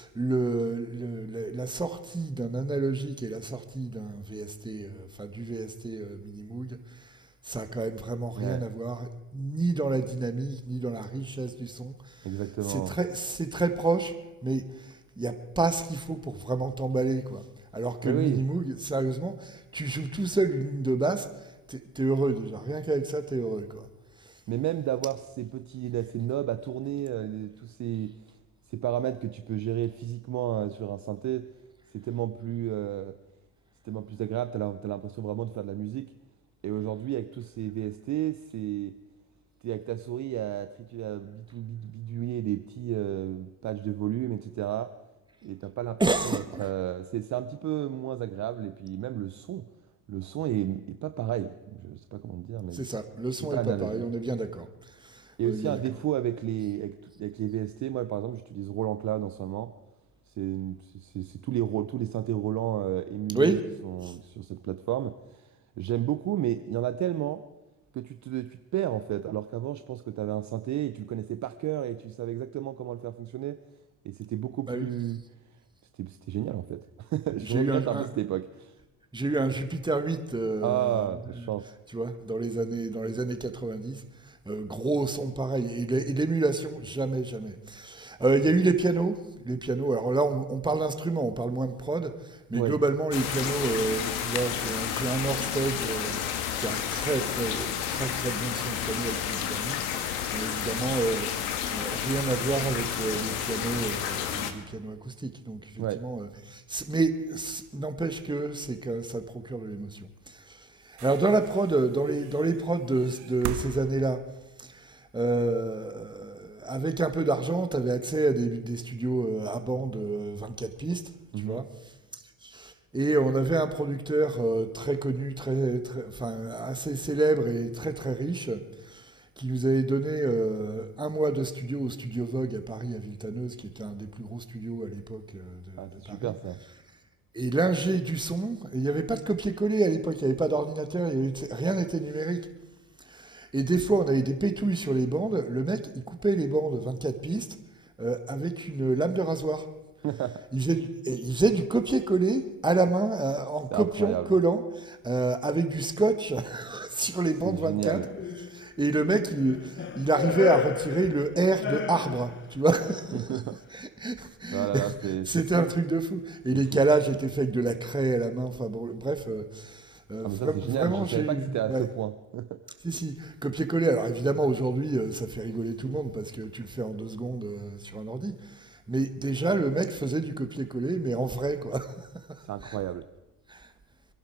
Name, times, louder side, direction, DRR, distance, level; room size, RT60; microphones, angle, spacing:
voice 1, 0.0-6.8 7.0-7.1 7.4-12.3 12.7-14.1 14.4-17.4 17.7-21.3 21.7-23.9 46.0-46.6 52.7-54.7 55.0-55.8 63.3-63.6 64.0-64.1 74.7-74.9 77.4-78.1 79.1-81.0 81.9-84.0 84.4-114.2 114.6-121.0 121.4-121.6 122.4-136.3 137.3-142.4 143.1-147.5 148.0-149.7 150.5-158.0 158.5-163.4 163.7-164.9 165.3-171.9 172.8-182.8 183.5-183.7, right 3 dB, 10° right, 8 dB, 1.5 m, -29 dB
voice 2, 12.2-13.0 18.0-18.4 24.5-28.2 28.7-31.5 31.9-33.2 33.8-36.1 36.6-38.9 39.6-44.9 45.4-49.7 50.1-52.9 53.4-54.0 55.4-59.7 60.3-65.5 65.8-67.4 67.9-73.6 74.0-75.2 76.0-78.8 80.6-81.7 88.5-88.6 92.5-92.8 105.8-106.1 121.3-121.6 135.8-136.6 150.0-150.7 153.7-154.3 157.4-158.1 163.1-163.6 164.5-165.7 166.5-166.8 170.2-172.6 175.8-176.0 182.4-183.1, right 12 dB, 40° right, 12 dB, 0.7 m, -32 dB
sound 1, 93.1-104.5, left 9 dB, 80° left, 1.6 m, -31 dB
sound 2, 110.7-115.0 116.0-116.1, right 11 dB, 80° right, 1.1 m, -40 dB
sound 3, 157.8-158.7 159.0-162.5 162.8-163.3, left 7 dB, 25° left, 0.7 m, -32 dB
25.0 x 11.0 x 4.7 m, 1.1 s
hypercardioid pair, 75°, 46 cm